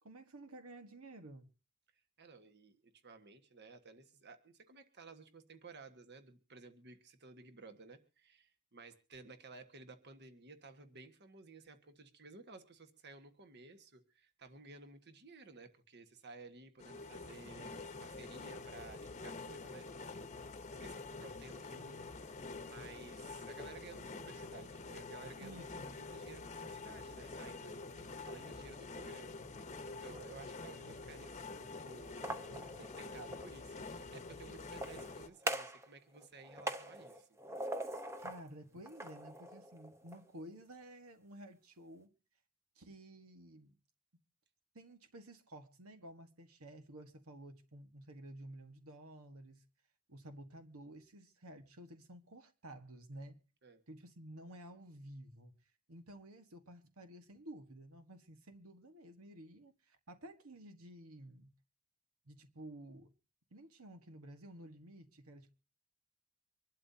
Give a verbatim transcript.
Como é que você não quer ganhar dinheiro? É, não, e ultimamente, né, até nesses... ah, não sei como é que tá nas últimas temporadas, né, do, por exemplo, do Big, citando o Big Brother, né, mas te- naquela época ali da pandemia tava bem famosinho, assim, a ponto de que mesmo aquelas pessoas que saíram no começo estavam ganhando muito dinheiro, né, porque você sai ali podendo fazer parceria pra divulgar muito, né, esqueci de comprar o termo, mas a galera ganhando publicidade, a galera ganhando muito dinheiro com publicidade, né, saindo, além do dinheiro do programa. Então, eu acho que elas não ficarem muito tentadas por isso. É porque eu tenho muito medo da exposição. Não sei como é que você é em relação a isso. Cara, pois é, né? Porque assim, uma coisa é um reality show que tem, tipo, esses cortes, né? Igual o MasterChef, igual você falou, tipo, um, um segredo de um milhão de dólares, o Sabotador, esses reality shows, eles são cortados, né? É. Que, tipo assim, não é ao vivo. Então, esse eu participaria sem dúvida. Não, mas assim, sem dúvida mesmo, iria. Até aqueles de, de tipo, que nem tinham aqui no Brasil, No Limite, que era tipo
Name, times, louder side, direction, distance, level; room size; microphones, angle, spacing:
voice 1, 0.0-1.5 25.4-26.0 38.2-42.1 42.7-43.8 44.7-49.6 50.1-53.4 53.9-55.5 55.9-61.5 62.3-63.1 63.5-65.5, right 1 dB, 80° right, 1.5 m, -53 dB
voice 2, 1.9-25.6 25.9-32.2 32.8-37.3 53.6-53.8, right 3 dB, 50° right, 1.5 m, -56 dB
sound 1, 16.8-35.3, left 3 dB, 30° left, 1.0 m, -47 dB
sound 2, 32.0-33.5 34.6-35.9 36.1-38.5 38.8-40.2, right 1 dB, 10° right, 0.9 m, -43 dB
25.0 x 12.0 x 2.8 m
head